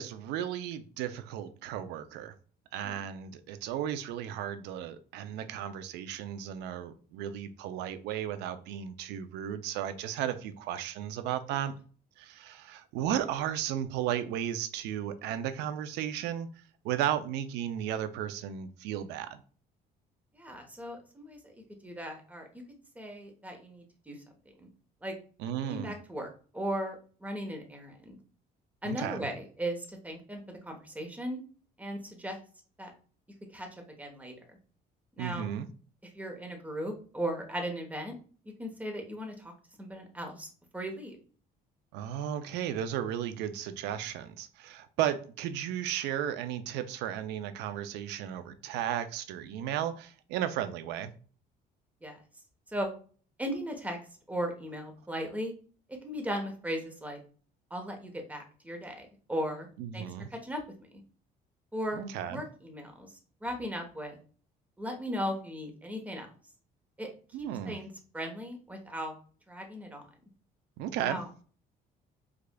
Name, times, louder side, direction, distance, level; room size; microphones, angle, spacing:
voice 1, 0.0-2.3 2.7-11.7 12.2-16.5 16.8-19.4 25.4-25.9 28.8-29.3 35.2-35.7 41.9-51.1 59.8-60.3 61.9-62.4 67.3-67.8 70.8-71.2, right 10 dB, 90° right, 0.4 m, -34 dB
voice 2, 20.3-22.6 23.0-24.2 24.6-24.7 25.0-25.1 25.6-28.2 28.8-31.4 31.8-32.4 32.8-32.9 33.5-33.7 34.0-34.3 35.2-35.5 36.1-38.2 38.6-39.5 39.8-40.5 40.7-41.2 52.0-52.2 52.7-52.9 53.4-54.0 54.3-55.5 56.0-57.2 57.7-59.7 59.9-60.6 61.7-62.0 62.3-63.1 63.4-64.2 64.8-66.3 67.0-67.1 67.4-69.1 69.5-70.1 71.1-71.4, equal, 10° right, 0.9 m, -37 dB
4.9 x 2.3 x 2.2 m
cardioid pair, 110°, 17 cm